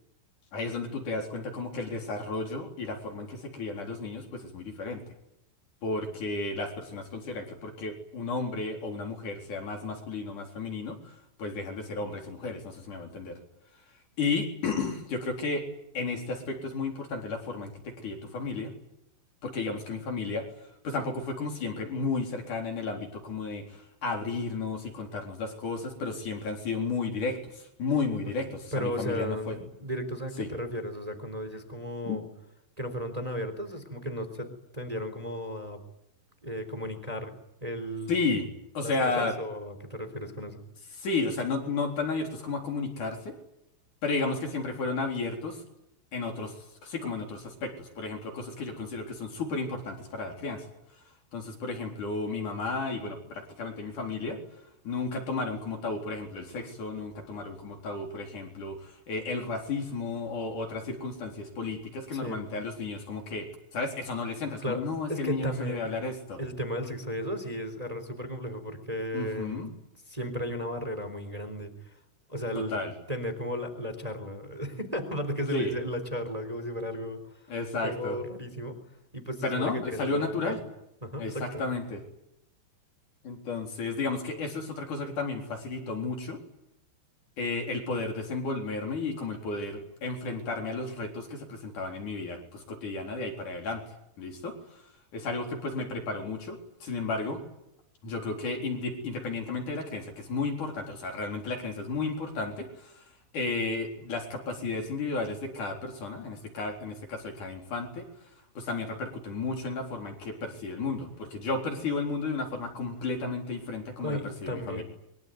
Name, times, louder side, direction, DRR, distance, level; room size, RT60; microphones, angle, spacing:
voice 1, 0.5-5.0 5.8-11.1 11.4-13.4 14.2-15.7 15.9-18.7 19.4-20.5 20.8-29.6 30.4-30.5 32.1-32.2 38.1-38.5 38.7-39.4 41.0-43.4 44.0-45.6 46.1-46.6 46.8-50.7 51.3-54.4 54.8-66.4 69.1-69.7 72.5-72.9 75.5-75.7 77.5-78.2 79.4-80.6 81.2-82.0 83.2-86.4 87.4-93.8 94.2-94.6 95.1-97.4 98.0-103.0 103.3-108.1 108.5-114.8, left 3 dB, 45° left, 3 dB, 4.9 m, -33 dB
voice 2, 28.7-32.2 32.8-35.8 36.4-37.3 37.6-38.1 38.8-40.6 62.1-62.5 64.6-64.8 65.1-65.9 66.4-69.7 70.1-72.0 72.3-72.8 73.1-77.5 77.8-78.8 79.1-80.6 81.0-81.7 114.0-114.8, equal, 10° right, 9 dB, 2.9 m, -35 dB
25.0 x 24.0 x 9.7 m, 0.83 s
omnidirectional pair, 5.6 m